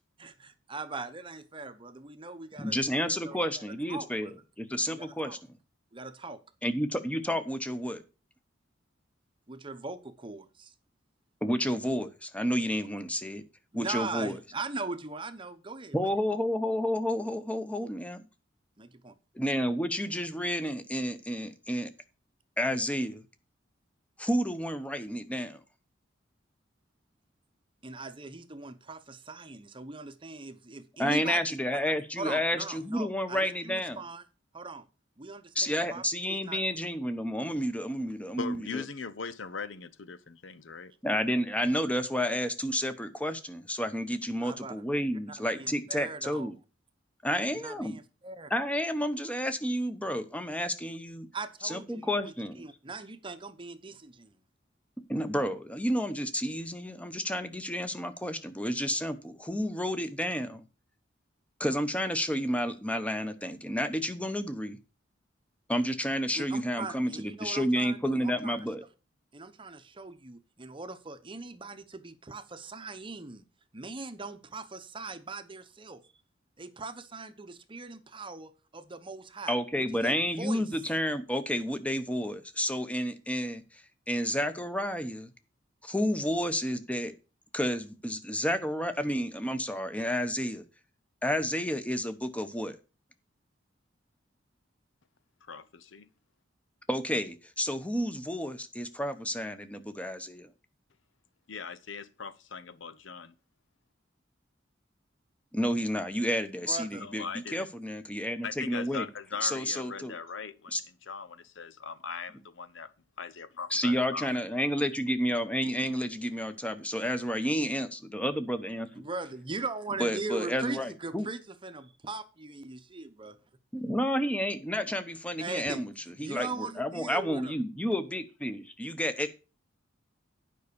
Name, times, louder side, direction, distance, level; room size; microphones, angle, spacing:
voice 1, 0.2-3.6 3.9-4.3 4.9-5.4 5.9-6.4 9.5-10.7 13.7-16.1 18.8-19.2 27.8-31.6 32.2-34.2 34.5-34.9 35.2-36.6 44.4-44.7 45.4-46.5 47.5-48.5 51.3-54.4 66.3-68.6 69.3-73.4 73.7-76.0 76.6-80.6 106.7-107.1 118.9-123.4 125.4-125.8 126.2-127.5, right 3 dB, 25° right, 0.9 m, -40 dB
voice 2, 2.6-4.3 4.6-5.6 6.6-8.0 11.4-13.4 13.7-14.4 15.9-18.3 19.3-21.9 22.6-23.2 24.2-25.6 31.0-34.0 35.5-38.8 41.0-46.5 47.2-48.0 48.5-51.3 51.6-52.6 55.1-60.7 61.6-64.8 65.7-68.8 79.5-85.3 85.8-87.1 87.5-90.6 91.2-92.8 96.9-100.5 105.5-109.1 109.4-110.1 110.7-110.8 113.7-118.9 120.0-121.3 123.7-125.9 126.2-129.3, equal, 5° left, 0.9 m, -31 dB
voice 3, 38.4-40.9 95.5-96.1 101.5-103.3 107.0-107.7 108.4-110.8 111.0-112.9 113.2-114.3, left 5 dB, 80° left, 0.8 m, -40 dB
9.4 x 5.5 x 6.8 m
head